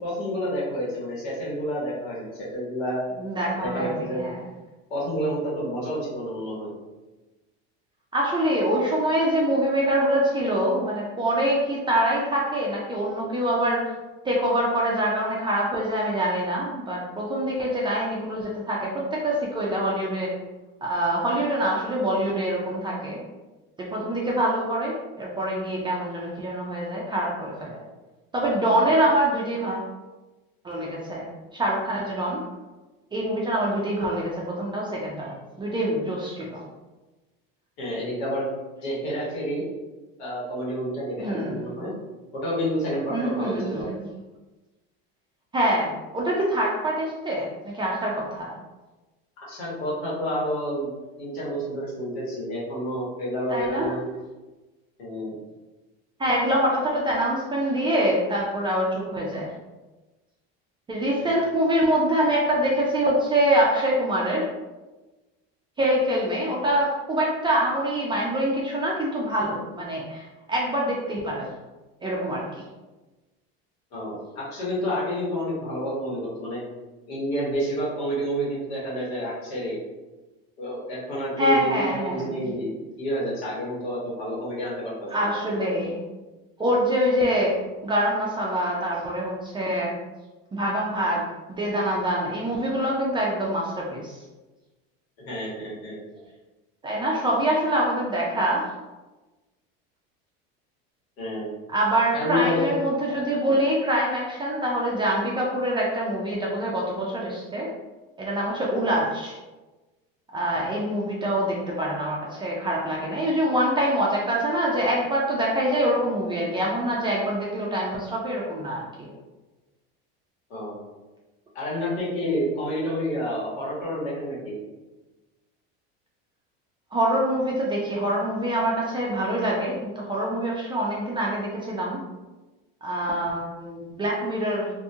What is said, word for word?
প্রথম গুলা দেখা হয়েছে, মানে শেষের গুলা দেখা হয়নি, শেষের গুলা দেখা দেখা গেছে হয়নি, যে হ্যাঁ। প্রথম গুলোর মতো এত মজাও ছিল না মনে হয়। আসলে ওই সময়ে যে মুভি মেকার গুলো ছিল, মানে পরে কি তারাই থাকে নাকি অন্য কেউ আবার টেক ওভার করে যার কারণে খারাপ হয়ে যায় আমি জানি না। বাট প্রথম দিকের যে কাহিনীগুলো যেটা থাকে প্রত্যেকটা সিকুয়েলে হলিউডে, আহ হলিউডে না আসলে বলিউডে এরকম থাকে যে প্রথম দিকে ভালো করে, এরপরে গিয়ে কেমন যেন কি যেন হয়ে যায়, খারাপ করে ফেলে। তবে ডনের আমার দুইটাই ভালো লেগেছে। শাহরুখ খানের যে ডন, এই মুভিটার আমার দুইটাই ভালো লেগেছে, প্রথমটাও সেকেন্ডটাও, দুইটাই জোশ ছিল। হ্যাঁ, এদিকে আবার যে হেরাফেরি কমেডি মুভিটা দেখেছেন হুম মনে হয়, ওটাও কিন্তু সেকেন্ড হুম পার্টটাও ভালো হুম ছিল। হুম হ্যাঁ, ওটা কি থার্ড পার্ট এসছে নাকি আসার কথা? আসার কথা তো আরো তিন চার বছর ধরে শুনতেছি, এখনো ট্রেলারও তাই বের না? হয় নাই। হ্যাঁ, হ্যাঁ, এগুলো হঠাৎ হঠাৎ অ্যানাউন্সমেন্ট দিয়ে তারপরে আবার চুপ হয়ে যায়। রিসেন্ট মুভির মধ্যে আমি একটা দেখেছি হচ্ছে অক্ষয় কুমারের খেল খেল মে, ওটা খুব একটা আহামরি মাইন্ড ব্লোয়িং কিছু না, কিন্তু ভালো, মানে একবার দেখতেই পারেন এরকম আর কি। আহ, আকশা কিন্তু আগে কিন্তু অনেক ভালো ভালো মুভি করতো, মানে ইন্ডিয়ার বেশিরভাগ কমেডি মুভি কিন্তু দেখা যায় যে আকশারই। তো এখন আর কি হ্যাঁ দিন দিন হ্যাঁ কেমন হ্যাঁ, জানি ই হয়ে যাচ্ছে, আগের মতো অত ভালো কমেডি আনতে পারতেছে না। আসলে ওর যে ওই যে গারাম মাসালা, তারপরে হচ্ছে ভাগাম ভাগ, দে দানাদান, এই মুভিগুলো কিন্তু একদম মাস্টারপিস। হ্যাঁ হ্যাঁ হ্যাঁ। তাই না? সবই আসলে আমাদের দেখা। হ্যাঁ, আবার এমনি ক্রাইমের মধ্যে যদি বলি, ক্রাইম অ্যাকশন, তাহলে জাহ্নবী কাপুরের একটা মুভি, এটা বোধহয় গত বছর এসেছে, এটার নাম হচ্ছে উলাজ। আহ এই মুভিটাও দেখতে পারেন, আমার কাছে খারাপ লাগে না। এই যে ওয়ান টাইম ওয়াচ একটা আছে না, যে একবার তো দেখাই যায় ওরকম মুভি আর কি, এমন না যে একবার দেখলেও টাইম ওয়েস্ট হবে, এরকম না আর কি। আহ, আর এমনি আপনি কি কমেডি টমেডি হরর টরর দেখেন নাকি? হরর মুভি তো দেখি, হরর মুভি আমার কাছে ভালোই লাগে, কিন্তু হরর মুভি আসলে অনেকদিন আগে দেখেছিলাম। আহ ব্ল্যাক মিরর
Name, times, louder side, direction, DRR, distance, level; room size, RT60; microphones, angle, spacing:
voice 1, 0.0-3.0 3.6-4.2 4.9-6.7 28.8-28.9 37.8-38.4 38.8-39.6 40.2-41.9 42.3-43.9 49.4-50.9 51.2-54.0 55.0-55.4 61.2-61.3 73.9-76.6 77.1-79.8 80.6-85.2 95.2-96.0 101.2-101.5 102.1-102.8 120.5-120.8 121.5-124.6, equal, 90° left, -6 dB, 1.4 m, -29 dB
voice 2, 3.2-4.4 8.1-13.9 14.2-20.3 20.8-23.2 23.8-27.8 28.3-29.9 30.6-31.3 31.5-32.4 33.1-36.6 41.2-41.8 43.1-44.1 45.5-48.5 53.5-54.0 56.2-59.5 60.9-64.5 65.8-71.5 72.0-72.4 81.4-82.5 85.1-86.0 86.6-87.6 87.8-90.0 90.5-91.2 91.5-94.2 96.8-98.6 101.7-107.7 108.2-109.4 110.3-119.1 126.9-132.0 132.8-134.7, right 1 dB, 15° right, -4 dB, 0.4 m, -25 dB
2.6 x 2.3 x 2.7 m, 1.1 s
supercardioid pair, 125°, 30 cm